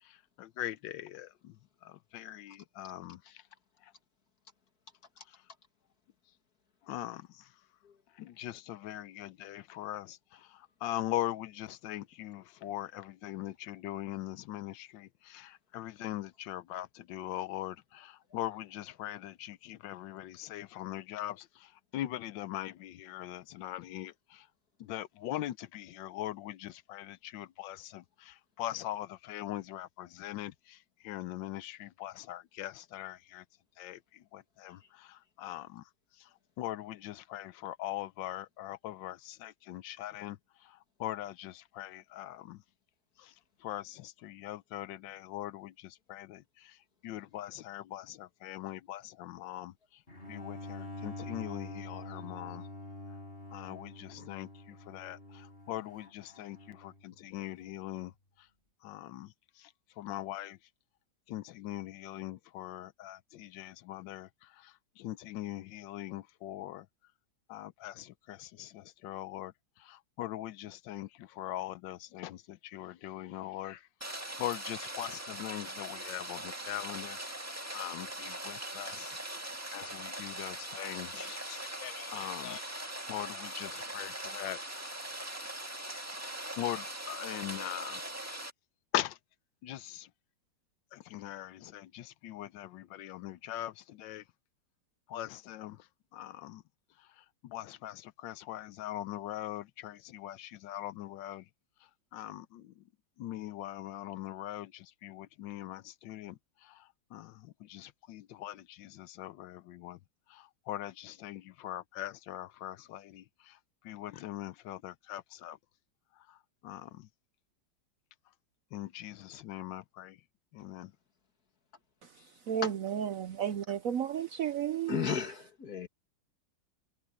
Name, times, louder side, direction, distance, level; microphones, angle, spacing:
voice 1, 0.1-1.5 1.8-3.4 6.9-7.4 8.2-24.4 24.8-30.8 31.0-33.4 33.8-34.0 34.3-35.8 36.6-40.4 40.7-42.6 43.2-43.3 43.6-46.8 47.0-49.7 50.3-52.7 53.5-58.1 58.8-59.3 59.6-59.7 60.0-60.6 61.3-66.8 67.5-69.5 69.8-77.2 77.7-79.1 79.7-82.6 83.1-84.6 86.6-88.0 88.9-89.2 89.6-90.1 90.9-94.2 95.1-95.8 96.1-96.6 97.4-101.4 102.1-102.7 103.2-106.8 107.1-110.0 110.3-113.6 113.8-115.6 116.3-116.4 116.6-117.1 118.7-120.2 120.5-120.9, left 14 dB, 90° left, 1.4 m, -41 dB
Bowed string instrument, 50.1-57.1, left 1 dB, 30° left, 4.9 m, -46 dB
Rain, 74.0-88.5, right 1 dB, 10° right, 1.6 m, -41 dB
voice 2, 122.5-125.0, right 9 dB, 65° right, 0.9 m, -33 dB
voice 3, 124.9-125.9, left 6 dB, 55° left, 2.4 m, -34 dB
omnidirectional pair, 2.0 m